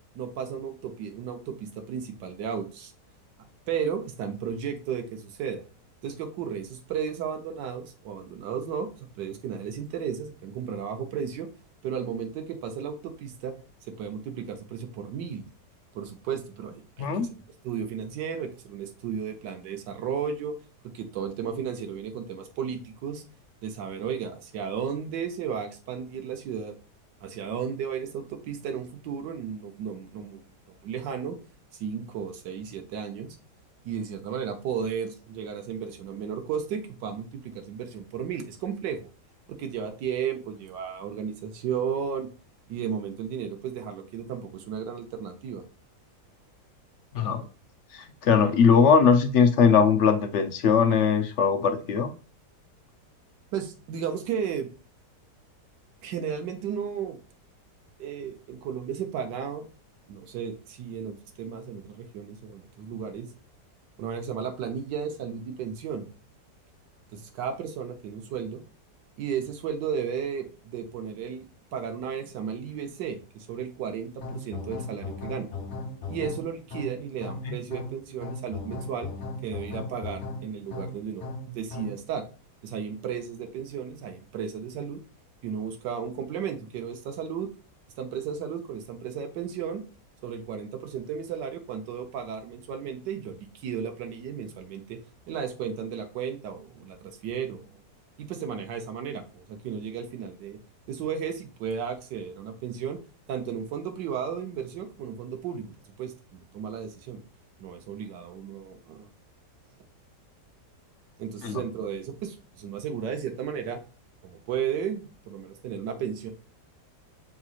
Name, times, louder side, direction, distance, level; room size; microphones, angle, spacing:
voice 1, 0.1-2.9 3.7-5.6 6.0-11.5 11.8-13.5 14.0-15.5 15.9-17.3 17.6-20.5 20.9-23.2 23.6-26.7 27.2-30.4 30.8-31.4 31.7-33.4 33.8-39.0 39.5-42.3 42.7-45.6 53.5-54.7 56.0-57.2 58.0-59.7 60.1-63.3 64.0-66.0 67.1-68.6 69.2-71.4 71.7-75.5 76.1-79.1 79.4-82.2 82.6-85.0 85.4-87.5 88.0-89.8 90.2-95.0 95.3-97.8 98.2-100.6 100.9-103.0 103.3-105.6 106.0-107.2 107.6-109.1 111.2-113.8 114.2-116.3, right 7 dB, 90° right, 1.4 m, -34 dB
voice 2, 47.1-47.5 47.9-52.1 77.4-77.5 111.4-111.6, left 6 dB, 65° left, 0.7 m, -20 dB
sound 1, 74.2-82.1, left 2 dB, 45° left, 1.2 m, -37 dB
6.6 x 2.9 x 2.4 m
omnidirectional pair, 1.8 m